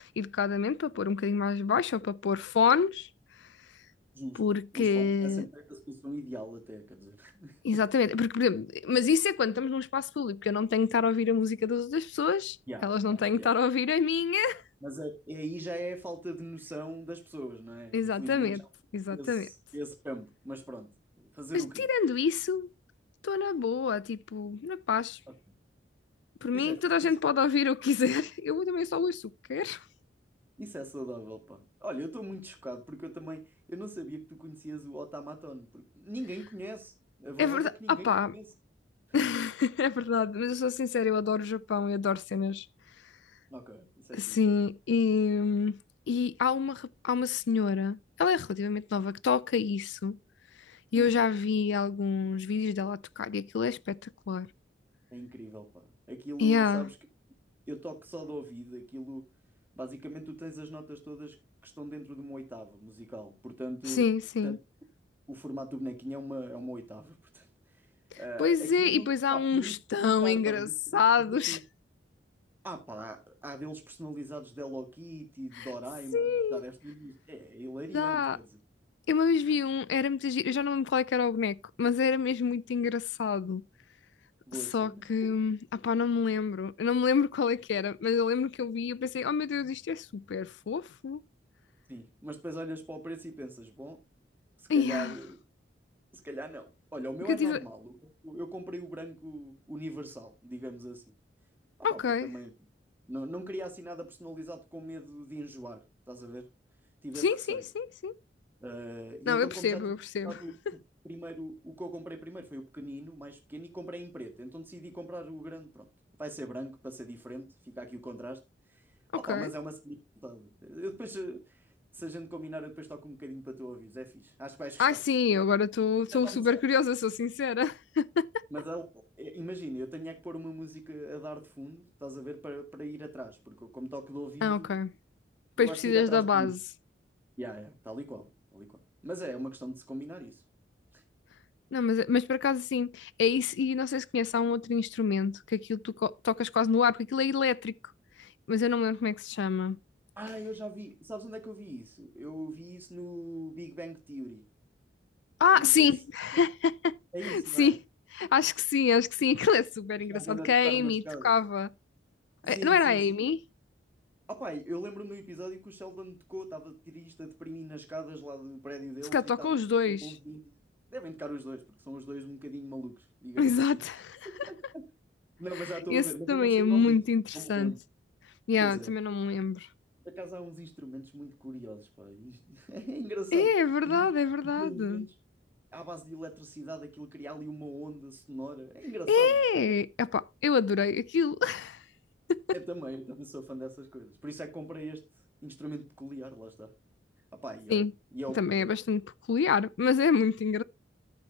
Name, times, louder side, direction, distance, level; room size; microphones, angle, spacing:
voice 1, 0.2-3.1 4.4-5.5 7.6-12.6 12.8-14.6 17.9-18.6 18.9-19.5 21.5-22.7 23.2-25.2 26.4-29.2 29.5-29.8 37.4-38.3 39.1-42.7 44.1-45.8 46.1-50.2 50.9-54.5 56.4-56.9 63.9-64.6 68.4-71.6 76.1-76.6 77.9-78.4 79.1-83.6 84.7-91.2 94.7-95.1 97.3-97.6 101.8-102.3 107.2-108.1 109.3-110.4 119.3-119.5 124.8-128.3 134.4-134.9 135.6-136.6 141.7-147.7 148.5-149.8 155.4-156.9 157.2-157.7 158.2-161.7 162.5-163.4 169.1-170.1 173.4-174.5 175.9-177.2 177.5-177.7 178.5-179.7 183.3-185.1 189.1-191.8 192.3-192.4 197.7-197.9 198.4-199.0 199.3-200.6, left 6 dB, 75° left, 0.4 m, -27 dB
voice 2, 4.7-7.8 12.7-13.5 14.8-18.7 19.1-21.9 26.5-27.1 30.6-33.4 33.7-36.9 37.2-38.1 38.3-38.5 39.2-39.3 43.5-44.4 50.9-51.2 55.1-56.9 57.7-59.3 59.8-61.4 61.6-64.1 64.4-64.6 65.3-67.5 68.2-71.6 72.6-78.6 84.5-85.2 91.9-94.0 94.7-95.4 96.1-101.0 101.9-102.5 103.1-106.5 107.0-107.7 108.6-109.9 110.2-115.9 116.2-118.4 119.1-121.6 121.9-125.0 126.1-126.6 128.5-128.9 129.2-134.7 135.6-136.5 137.4-140.4 140.9-141.0 150.2-154.4 155.5-155.9 157.1-157.7 160.1-161.4 162.4-163.3 164.3-169.6 169.9-170.4 170.9-173.8 174.2-174.9 175.4-176.9 177.3-177.8 178.6-178.9 180.0-183.5 183.8-184.1 184.4-185.1 185.7-189.6 192.5-195.0 195.4-196.7 197.3-197.9 198.1-198.7, equal, 10° right, 2.0 m, -41 dB
13.5 x 6.5 x 2.8 m
head